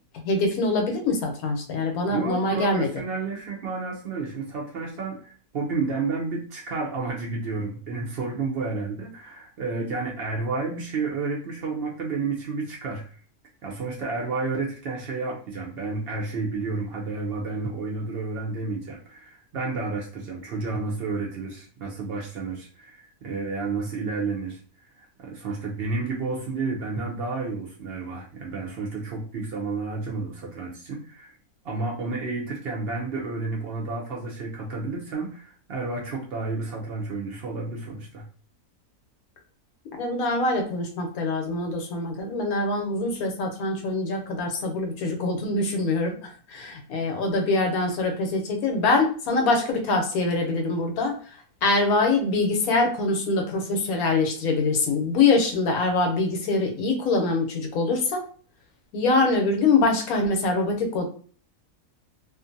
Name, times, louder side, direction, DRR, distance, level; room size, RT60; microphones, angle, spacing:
voice 1, 0.2-2.9 40.0-46.2 46.5-51.2 51.6-58.2 58.9-61.1, left 3 dB, 75° left, 2 dB, 1.1 m, -24 dB
voice 2, 2.1-13.2 13.6-31.3 31.6-38.2 46.5-46.6, right 3 dB, 65° right, -1 dB, 0.6 m, -31 dB
2.5 x 2.5 x 2.6 m, 0.42 s
omnidirectional pair, 1.6 m